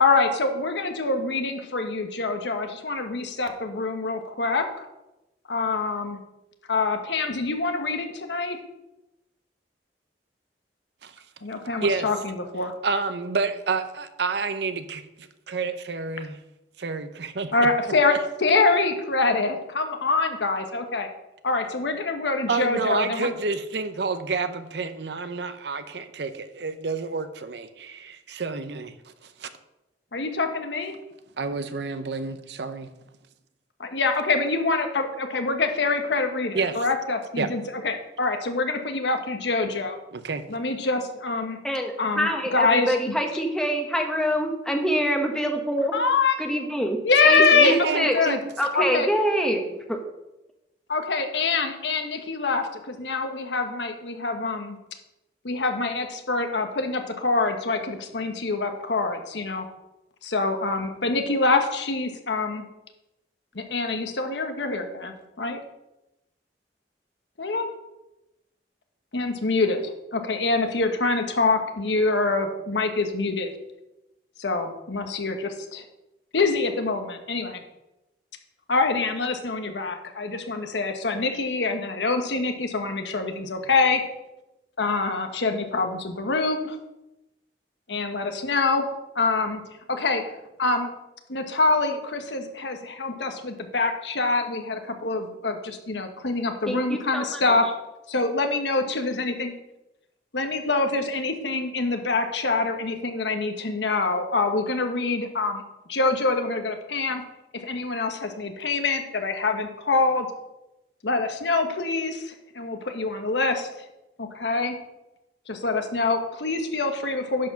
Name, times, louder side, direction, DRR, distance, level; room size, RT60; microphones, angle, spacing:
voice 1, 0.0-4.6 5.5-6.2 6.7-8.6 11.4-12.7 17.5-18.1 18.4-21.1 21.4-23.3 30.1-30.9 33.8-40.0 40.5-41.6 42.0-43.1 45.9-46.4 47.0-48.4 48.7-49.1 50.9-54.8 55.4-59.6 60.2-62.6 63.5-65.6 67.4-67.7 69.1-73.5 74.4-75.8 76.3-77.6 78.7-84.0 84.8-86.8 87.9-88.8 89.1-89.6 89.9-90.2 90.6-90.9 91.3-97.6 98.1-99.5 100.3-105.6 105.9-107.2 107.5-110.3 111.0-113.7 114.2-114.7 115.5-117.5, left 3 dB, 85° left, 6 dB, 1.2 m, -25 dB
voice 2, 12.8-16.4 16.8-17.7 22.5-28.9 29.2-29.5 31.4-32.9 36.5-36.8 37.4-37.5 40.1-40.5 47.5-48.4, right 4 dB, 70° right, 11 dB, 0.7 m, -29 dB
voice 3, 41.6-46.0 46.4-47.0 47.2-48.1 48.6-49.6 49.9-50.0 96.7-97.4, equal, 5° left, 2 dB, 1.1 m, -25 dB
10.5 x 4.7 x 6.0 m, 0.95 s
head